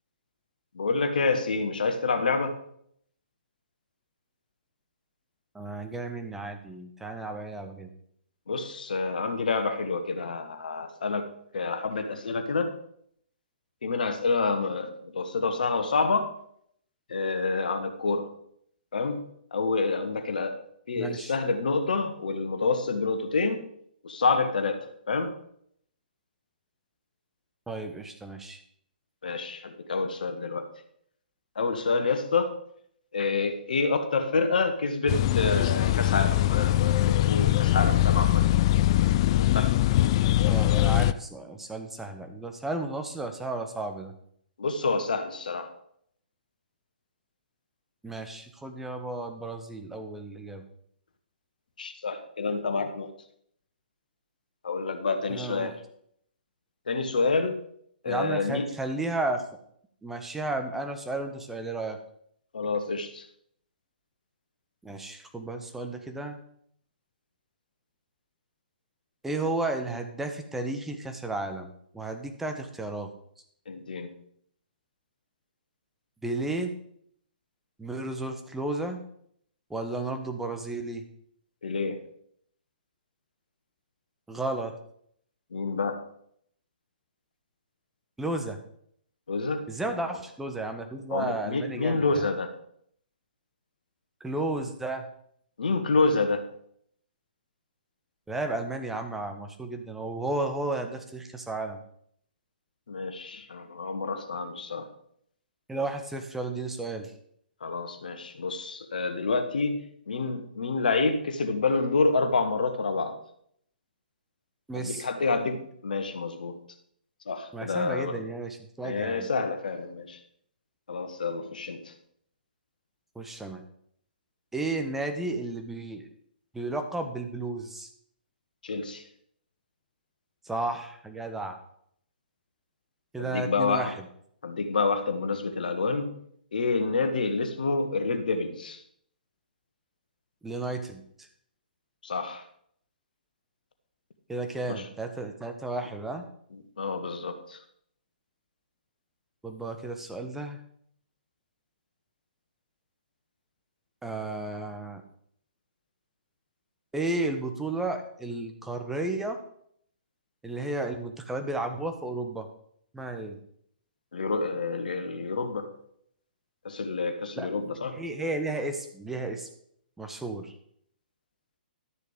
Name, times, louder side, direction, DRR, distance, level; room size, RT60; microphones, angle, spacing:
voice 1, 0.7-2.6 8.5-12.7 13.8-16.3 17.1-18.3 18.9-19.2 19.5-20.6 20.9-23.6 24.0-25.3 29.2-30.7 31.5-32.5 33.1-38.5 39.4-39.7 44.6-45.7 51.8-53.1 54.6-55.7 56.9-57.6 58.0-58.6 62.5-63.2 73.7-74.1 81.6-82.0 85.5-86.0 89.3-89.6 91.1-92.5 95.6-96.4 102.9-104.9 107.6-109.8 110.1-113.2 114.7-116.6 117.3-118.2 118.8-120.2 120.9-121.9 128.6-129.0 133.2-133.9 134.4-136.1 136.5-138.8 142.0-142.4 144.7-144.8 146.8-147.6 164.1-165.7 166.6-168.0, left 4 dB, 60° left, 8 dB, 1.5 m, -28 dB
voice 2, 5.5-7.9 21.0-21.3 27.7-28.6 40.4-44.1 48.0-50.7 55.3-55.7 58.0-59.4 60.0-62.0 64.8-66.4 69.2-73.1 76.2-76.7 77.8-79.0 79.7-81.0 84.3-84.7 88.2-88.6 89.7-92.3 94.2-95.0 98.3-101.8 105.7-107.1 114.7-115.1 117.5-119.3 123.1-123.6 124.5-126.1 126.5-127.9 130.4-131.6 133.1-134.1 140.4-141.3 144.3-146.2 149.4-150.6 154.0-155.0 156.9-159.4 160.4-162.5 162.9-163.4 167.4-167.5 167.8-169.5 170.0-170.5, right 2 dB, 5° right, 6 dB, 1.2 m, -33 dB
sound 1, 35.1-41.1, left 14 dB, 35° left, 0.4 m, -22 dB
12.5 x 6.5 x 5.2 m, 0.67 s
figure-of-eight pair, 120°, 5 cm